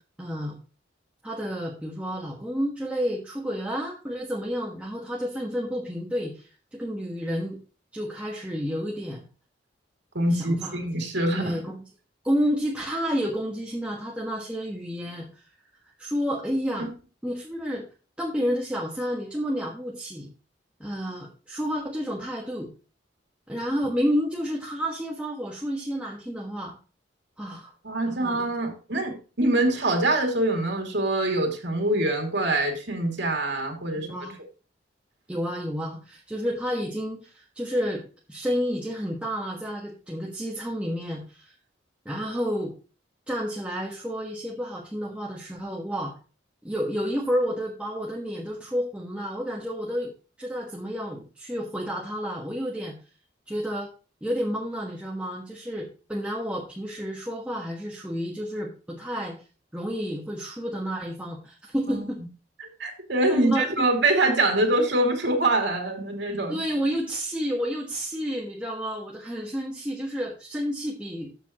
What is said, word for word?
嗯，她的比如说老公之类出轨啦，或者是怎么样，然后她就愤愤不平，对这个女人就开始有一点攻击想法，性是吧？对，攻击攻击太有攻击性了，她的那些语言说，哎呀，你是不是当别人的小三？你这么了不起？呃，说话这种态度，然后明明就是他先发火，说一些难听的话啊，夸然后就张。那你们吵架的时候有没有说有乘务员过来劝架啊，或者什么处？哇。有啊有啊，就是他已经就是声音已经很大了，在那个整个机舱里面，然后站起来说一些不好听的话的时候，哇，有有一会儿我都把我的脸都说红了，我感觉我都知道怎么样去回答他了，我有点觉得有点懵了，你知道吗？就是本来我平时说话还是属于就是不太容易会输的那一方，然后你就那说被他讲的都说不出话来了的那种。对，我又气，我又气，你知道吗？我就很生气，就是生气比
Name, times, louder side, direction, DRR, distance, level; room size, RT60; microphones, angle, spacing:
voice 1, 0.2-0.6 1.2-7.6 7.9-9.2 10.3-10.8 11.3-11.8 12.2-15.5 15.8-16.9 17.2-17.8 18.2-20.3 20.8-22.7 23.5-26.8 27.4-27.7 28.1-28.4 33.9-34.4 35.3-38.0 38.3-41.5 42.0-42.7 43.3-46.1 46.6-50.1 50.4-53.0 53.5-53.9 54.2-59.3 59.7-62.2 63.3-63.9 66.5-71.3, equal, 5° right, -3 dB, 1.4 m, -30 dB
voice 2, 10.1-11.6 27.8-34.1 61.9-62.1 62.6-66.6, right 2 dB, 65° right, 2 dB, 2.7 m, -24 dB
13.5 x 7.2 x 3.0 m, 0.35 s
head